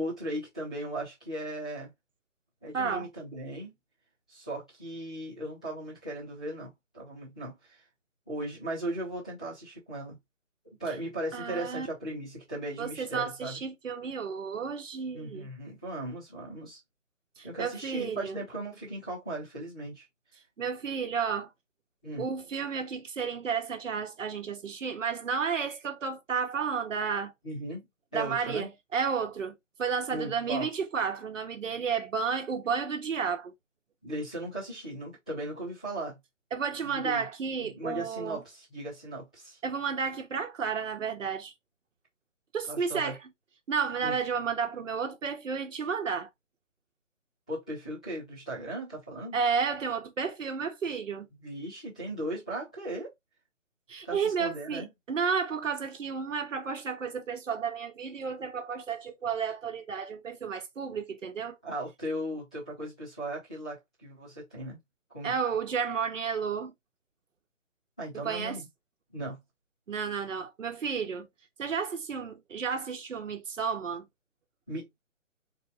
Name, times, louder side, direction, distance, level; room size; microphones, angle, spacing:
voice 1, 0.0-1.9 2.6-3.7 4.3-7.8 8.3-10.2 10.8-13.6 15.1-16.8 17.4-20.1 22.0-22.3 27.4-27.9 28.1-28.7 30.1-30.7 34.0-36.2 36.8-37.3 37.6-39.6 42.7-43.2 44.0-44.2 47.5-49.4 51.4-53.1 54.1-54.9 61.6-64.8 65.1-65.4 68.0-68.7 69.1-69.4 74.7-74.9, right 1 dB, 5° left, 0.6 m, -37 dB
voice 2, 2.7-3.1 11.3-11.9 12.8-15.5 17.4-18.4 20.6-21.5 22.2-27.3 28.1-33.5 36.5-38.4 39.6-41.5 42.5-43.2 43.7-46.3 49.3-51.3 53.9-61.6 65.2-66.7 68.2-68.6 69.9-71.3 71.6-74.1, right 6 dB, 80° right, 1.1 m, -32 dB
4.0 x 2.4 x 3.9 m
hypercardioid pair, 165°, 38 cm